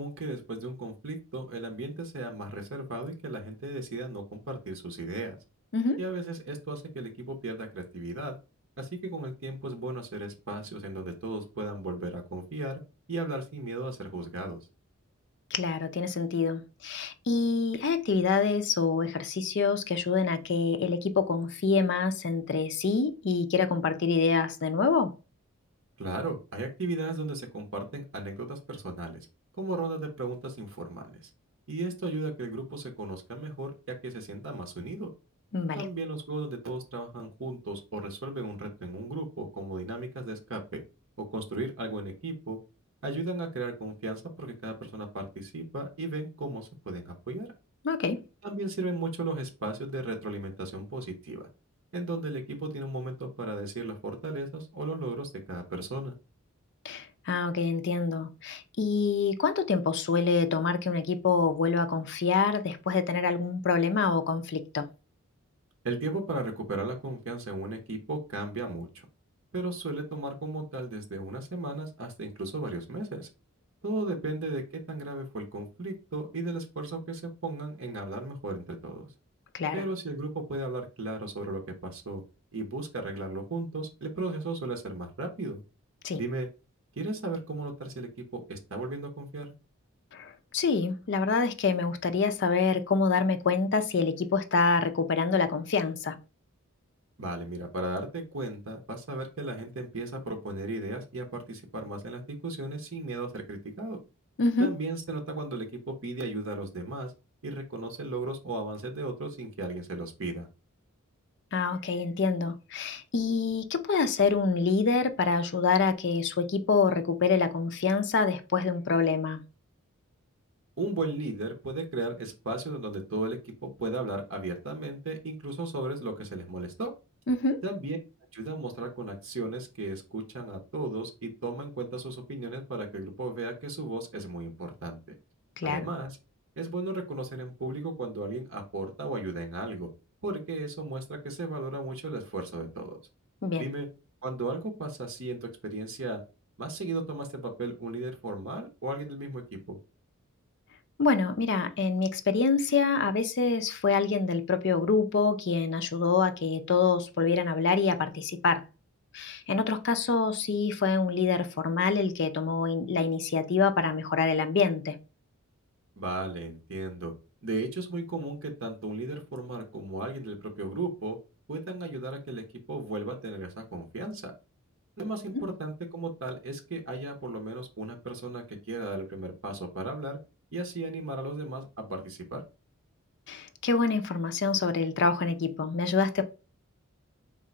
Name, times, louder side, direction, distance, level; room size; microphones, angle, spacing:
voice 1, 0.0-5.3 6.0-8.4 8.8-12.8 13.1-14.6 26.0-29.2 29.6-31.3 31.7-35.1 35.7-40.8 41.2-42.6 43.0-47.5 48.4-51.4 51.9-56.1 65.8-68.9 69.5-73.3 73.8-79.1 79.7-82.2 82.5-85.6 86.1-86.5 87.0-89.5 97.2-104.0 104.6-107.1 107.4-110.5 120.8-126.9 127.6-128.0 128.3-135.2 135.6-136.2 136.6-139.9 140.2-143.0 143.6-143.9 144.2-146.2 146.6-149.8 166.0-167.1 167.4-171.2 171.5-174.3 175.0-180.2 180.5-182.4, right 2 dB, 65° right, 0.9 m, -35 dB
voice 2, 15.5-25.1 35.5-35.8 47.8-48.2 56.8-64.9 79.5-79.8 86.0-86.2 90.1-96.2 104.4-104.7 111.5-119.4 127.3-127.6 135.6-135.9 143.4-143.7 151.0-158.6 159.1-165.0 183.3-186.2, left 5 dB, 55° left, 0.4 m, -26 dB
3.7 x 2.5 x 4.2 m
head